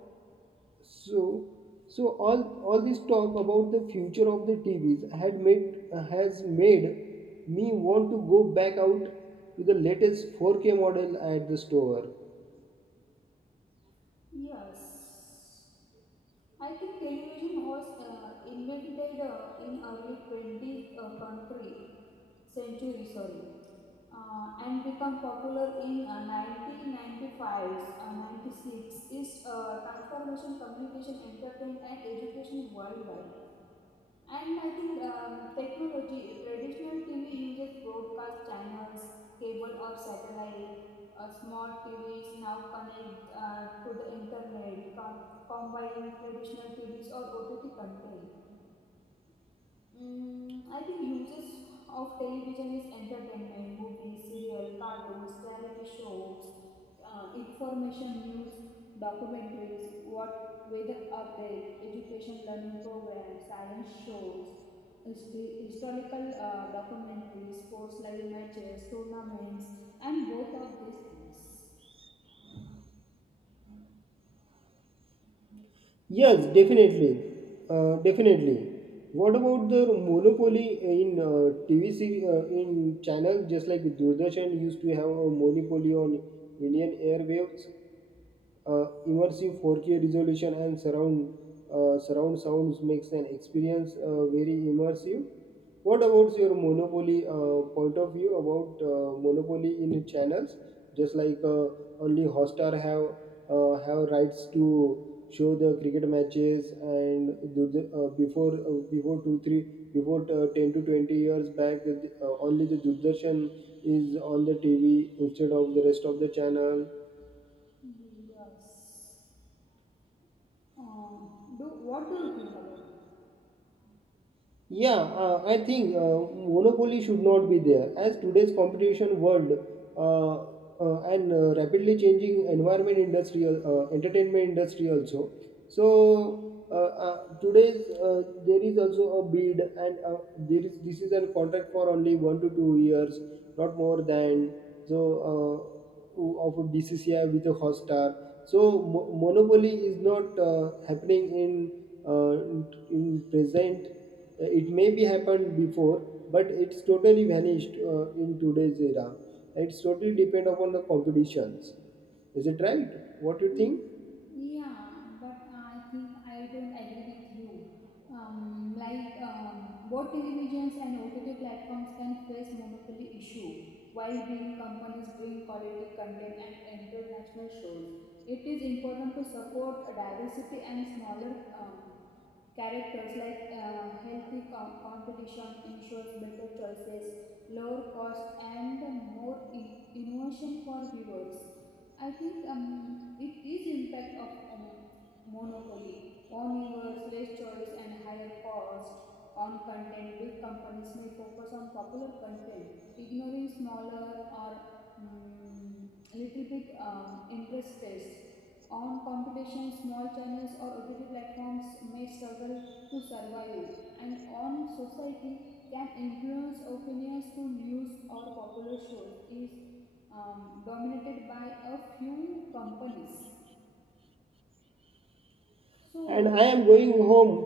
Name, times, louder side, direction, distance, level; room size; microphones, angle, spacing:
voice 1, 1.0-1.5 1.9-7.0 7.5-9.1 9.6-12.1 72.5-72.8 73.7-73.8 75.5-75.6 76.1-77.3 77.7-78.7 79.1-86.2 86.6-87.5 88.7-91.3 91.7-95.3 95.8-100.5 101.0-101.7 102.0-103.2 103.5-105.0 105.3-113.5 113.8-116.9 124.7-130.5 130.8-135.3 135.8-143.2 143.6-144.5 144.9-145.7 146.1-148.2 148.5-151.7 152.0-153.9 154.4-159.1 159.5-161.6 162.3-163.9 226.1-227.4, right 3 dB, 30° right, 0.6 m, -25 dB
voice 2, 14.3-15.6 16.6-21.8 22.5-23.5 24.1-33.4 34.3-39.1 39.4-40.8 41.1-45.2 45.5-48.3 49.9-56.5 57.0-58.6 58.9-64.5 65.0-71.7 76.2-76.5 117.8-119.2 120.8-123.0 163.5-163.8 164.3-167.7 168.1-173.6 173.9-177.9 178.3-182.0 182.5-187.1 187.5-191.4 192.0-194.8 195.2-199.0 199.3-202.7 202.9-204.7 205.0-208.2 208.7-212.6 212.9-219.6 220.1-223.2 225.8-226.4, left 1 dB, 30° left, 2.6 m, -40 dB
24.0 x 18.5 x 9.6 m
cardioid pair, 55°, 18 cm